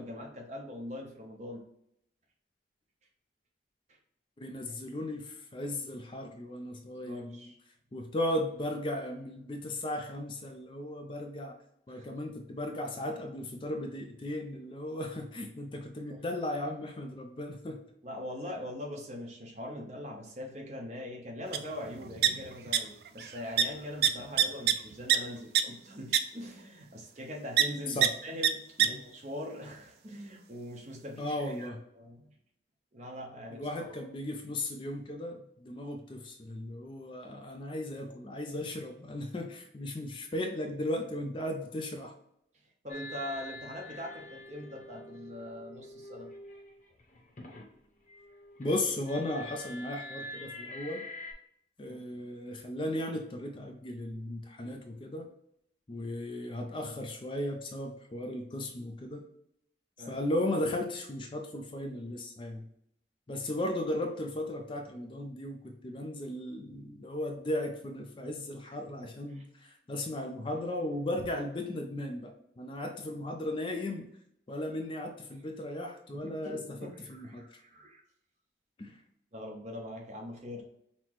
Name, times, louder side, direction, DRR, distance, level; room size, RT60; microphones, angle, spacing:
voice 1, 0.0-1.6 3.9-4.0 6.9-7.6 11.9-12.1 16.1-16.2 18.0-32.3 32.9-33.8 42.8-46.3 51.8-52.2 60.0-60.2 68.6-69.4 76.1-78.0 79.3-80.6, left 1 dB, 40° right, 0 dB, 0.9 m, -42 dB
voice 2, 4.4-7.5 7.9-11.6 11.9-17.8 27.9-28.1 28.8-29.0 31.2-31.8 33.5-42.1 48.6-51.0 51.8-55.3 55.9-59.2 60.1-62.7 63.3-74.1 74.5-77.6 78.8-79.0, left 1 dB, 30° left, 3 dB, 0.4 m, -36 dB
sound 1, 21.5-21.6 21.9-22.8 23.1-23.3 23.6-23.7 24.0-25.2 25.6-25.7 26.1-26.2 27.6-27.7 28.0-28.1 28.4-28.5 28.8-28.9, right 10 dB, 60° right, 0.3 m, -24 dB
sound 2, 42.9-47.7 48.1-51.3, left 1 dB, 45° left, 0.8 m, -46 dB
5.7 x 2.1 x 3.0 m, 0.73 s
head